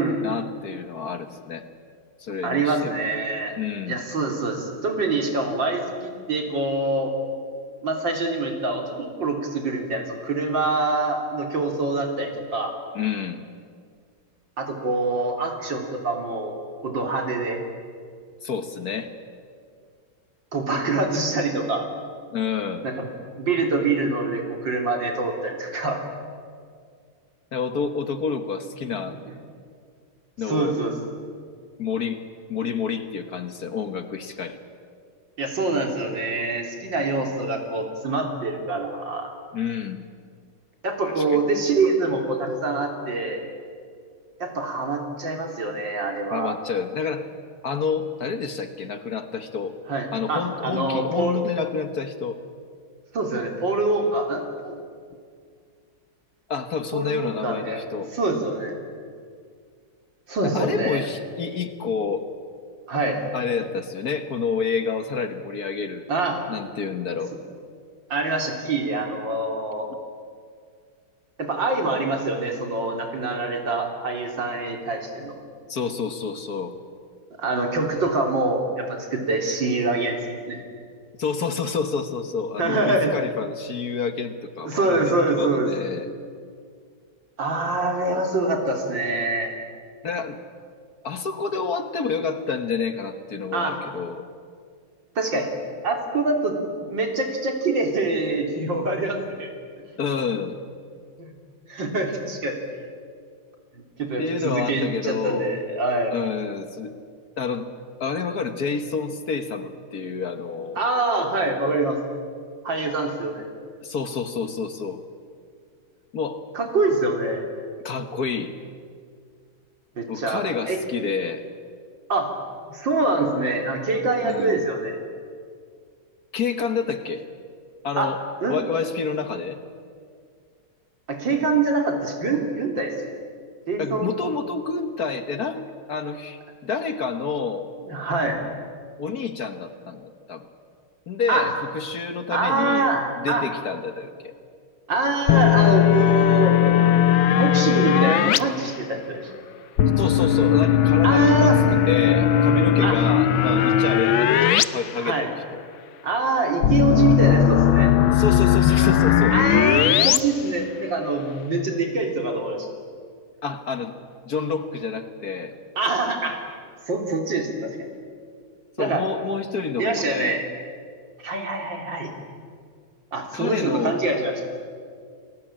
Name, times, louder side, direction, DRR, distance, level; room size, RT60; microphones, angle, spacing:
voice 1, 0.2-1.6 2.2-3.0 3.6-4.1 13.0-13.5 18.4-19.1 22.3-22.9 27.5-29.2 30.4-30.8 31.8-32.2 32.5-34.6 39.5-40.0 41.1-41.5 46.3-47.3 47.6-49.8 50.1-52.4 56.5-58.1 60.4-62.2 63.3-66.1 66.5-67.3 75.7-76.7 81.2-86.1 90.0-90.4 91.0-94.2 100.0-100.6 104.2-105.6 106.1-107.0 107.4-107.7 108.0-110.8 113.8-115.0 116.1-116.4 117.8-118.5 120.1-121.5 124.2-124.6 126.3-127.2 127.8-128.2 128.5-129.6 133.8-137.7 139.0-140.5 141.1-142.9 143.2-144.3 150.0-155.6 158.1-159.4 163.4-164.0 164.3-165.6 168.8-170.4 173.3-174.1, left 5 dB, 55° left, 9 dB, 1.7 m, -28 dB
voice 2, 2.4-3.5 3.9-7.1 7.8-12.7 14.6-17.6 20.5-21.8 22.8-23.1 23.4-26.0 28.9-29.3 30.5-30.9 35.4-39.3 40.8-43.4 44.4-46.6 49.9-51.4 53.1-54.8 56.9-57.8 58.1-58.8 60.3-61.0 62.9-63.2 66.1-66.4 68.1-69.9 71.4-75.4 77.4-80.2 80.5-80.6 82.6-83.1 84.6-85.7 87.4-89.5 93.5-93.8 95.2-95.5 95.8-99.5 101.2-101.3 101.7-102.6 104.0-106.1 110.8-112.0 112.6-113.5 116.6-117.4 120.0-120.8 122.1-122.3 122.7-125.0 128.0-128.1 128.4-128.6 131.1-132.9 133.7-134.1 137.9-138.4 141.3-141.5 142.3-143.5 144.9-146.6 147.3-149.3 151.0-151.6 152.8-153.0 155.0-155.3 156.0-157.9 159.3-162.7 165.8-166.4 166.9-167.9 168.8-169.0 169.8-170.4 171.2-172.1 173.1-174.4, right 3 dB, 70° right, 3 dB, 3.9 m, -25 dB
sound 1, 145.3-148.4 149.8-154.6 155.0-155.1 156.6-160.2, left 11 dB, 85° left, 1.6 m, -18 dB
28.5 x 19.5 x 8.8 m, 2.1 s
omnidirectional pair, 2.1 m